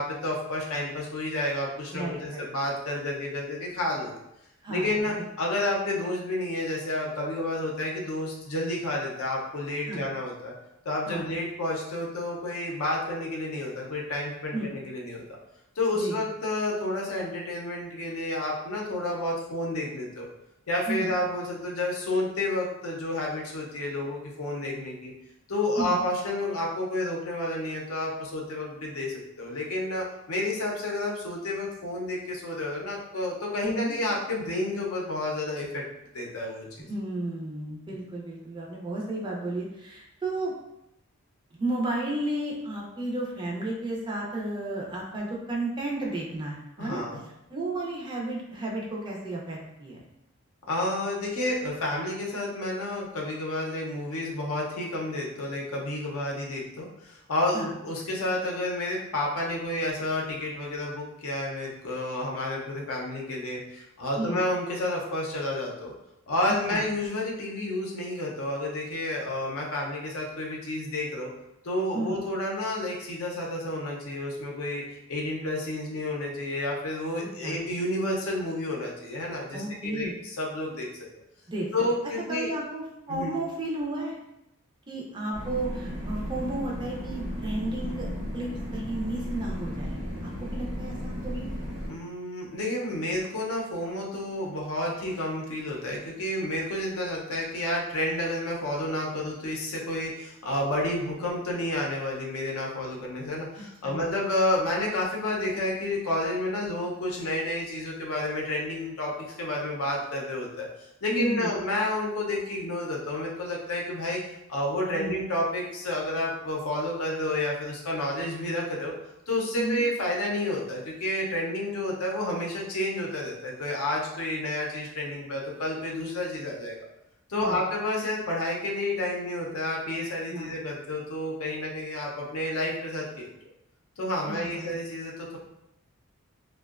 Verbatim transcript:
पे तो of course time pass हो ही जाएगा, आप कुछ ना कुछ राइट, ऐसे राइट। बात कर करके कर करके खा लो। हाँ, लेकिन बिल्कुल। अगर आपके दोस्त भी नहीं है, जैसे अब कभी-कभार होता है कि दोस्त जल्दी खा लेता है, आपको लेट हुँ, जाना होता है, तो आप जब हाँ, लेट पहुँचते हो तो कोई बात करने के लिए नहीं होता, कोई टाइम स्पेंड हुँ, करने के लिए नहीं होता। तो उस जी, वक़्त थोड़ा-सा एंटरटेनमेंट के लिए आप ना थोड़ा बहुत फ़ोन देख लेते हो, या फिर हुँ, आप बोल सकते हो जब सोते वक़्त जो हैबिट्स होती है लोगों की फ़ोन देखने की, तो हुँ, आप हॉस्टल में आपको कोई रोकने वाला नहीं है, तो आप सोते वक़्त भी दे सकते हो। लेकिन मेरे हिसाब से अगर आप सोते वक़्त फ़ोन देख के सो रहे हो ना, तो तो कहीं न कहीं आपके ब्रेन के ऊपर बहुत ज़्यादा इफ़ेक्ट देता है वो चीज़। हुँ, बिल्कुल, बिल्कुल, आपने बहुत सही बात बोली है। तो मोबाइल ने आपकी जो फैमिली के साथ अ, आपका जो कंटेंट देखना है, है ना? हाँ। वो वाली हैबिट हैबिट को कैसे अफ़ेक्ट किया है? अ, देखिए फैमिली के साथ मैं ना कभी-कभार लाइक मूवीज़ बहुत ही कम देखता हूँ, लाइक कभी-कभार ही देखता हूँ। और हाँ, उसके साथ अगर मेरे पापा ने कोई ऐसा टिकट वगैरह बुक किया है मेरे क हमारे पूरे फैमिली के लिए, अ, तो हुँ, मैं उनके साथ ऑफ कोर्स चला जाता हूँ। और अच्छा, मैं यूजुअली टीवी यूज़ नहीं करता हूँ। अगर देखिए अ, मैं फैमिली के साथ कोई भी चीज़ देख रहा हूँ, तो वो हुँ, थोड़ा ना लाइक सीधा-साधा सा होना चाहिए, उसमें कोई एटीन प्लस सीन्स नहीं होने चाहिए, या फिर वो अच्छा, एक यूनिवर्सल मूवी होना चाहिए, है ना? जिससे कि ओके, लाइक सब लोग देख सकें। देख तो सकते अच्छा क्योंकि कभी आपको हुँ, फोमो फ़ील हुआ है? कि आपको अ, फोमो होता है कि ट्रेंडिंग क्लिप्स कहीं मिस ना हो जाएँ, आपको भी लगता है ऐसा कभी? उम, देखिए मेरे को ना फोमो तो बहुत ही कम फ़ील होता है, क्योंकि मेरे को जितना लगता है कि यार ट्रेंड अगर मैं फ़ॉलो ना करूँ तो इससे कोई अ, बड़ी भूकंप तो नहीं आने वाली मेरे ना फ़ॉलो करने से, है ना? अ, अच्छा, मतलब अ, मैंने काफ़ी बार देखा है कि कॉलेज में ना लोग कुछ नई-नई चीज़ों के बारे में, ट्रेंडिंग टॉपिक्स के बारे में बात कर रहे होते हैं। लेकिन हुँ, अ, मैं उनको देख के इग्नोर करता हूँ। मेरे को लगता है कि भाई अ, वो हुँ, ट्रेंडिंग टॉपिक्स अगर आप फ़ॉलो कर रहे हो या फिर उसका नॉलेज भी रख रहे हो, तो उससे हुँ, कोई फ़ायदा नहीं होता है, क्योंकि ट्रेंडिंग जो होता है वो हमेशा चेंज होता रहता है। कोई आज कोई नया चीज़ ट्रेंडिंग पे है, तो कल कोई दूसरा चीज़ आ जाएगा। तो राइट, आपके पास यार पढ़ाई के लिए ही टाइम नहीं होता है, आप ये सारी हाँ, चीज़ें करते हो, तो कहीं न कहीं आप अपने लाइफ़ के साथ खेलते हो। तो हाँ, मैं ये हाँ। सारी चीज़ें तो तो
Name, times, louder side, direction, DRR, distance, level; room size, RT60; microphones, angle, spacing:
voice 1, 0.0-4.1 4.7-10.5 10.8-15.2 15.8-20.3 20.7-25.1 25.5-35.8 36.1-36.9 46.8-47.2 50.7-65.9 66.3-71.3 71.6-80.9 81.7-82.5 83.1-83.4 91.9-110.7 111.0-114.2 114.5-118.9 119.3-126.8 127.3-133.3 134.0-135.4, left 1 dB, 75° left, -2 dB, 0.5 m, -30 dB
voice 2, 1.9-2.5 4.6-4.9 5.2-5.3 9.9-10.0 11.1-11.2 14.5-14.7 15.9-16.2 20.9-21.1 25.8-26.0 33.6-33.9 36.8-40.5 41.5-47.0 47.5-50.0 57.5-57.7 64.2-64.4 66.5-66.8 71.9-72.2 77.4-77.6 79.5-80.1 81.5-81.7 82.3-84.1 84.9-88.1 88.3-91.4 103.6-104.0 111.1-111.5 114.9-115.1 119.6-119.8 127.3-127.6 130.3-130.5 134.3-134.7, right 2 dB, 20° right, -2 dB, 0.4 m, -33 dB
sound 1, 85.3-91.9, equal, 80° right, 0.9 m, -34 dB
2.5 x 2.2 x 2.3 m, 0.85 s
head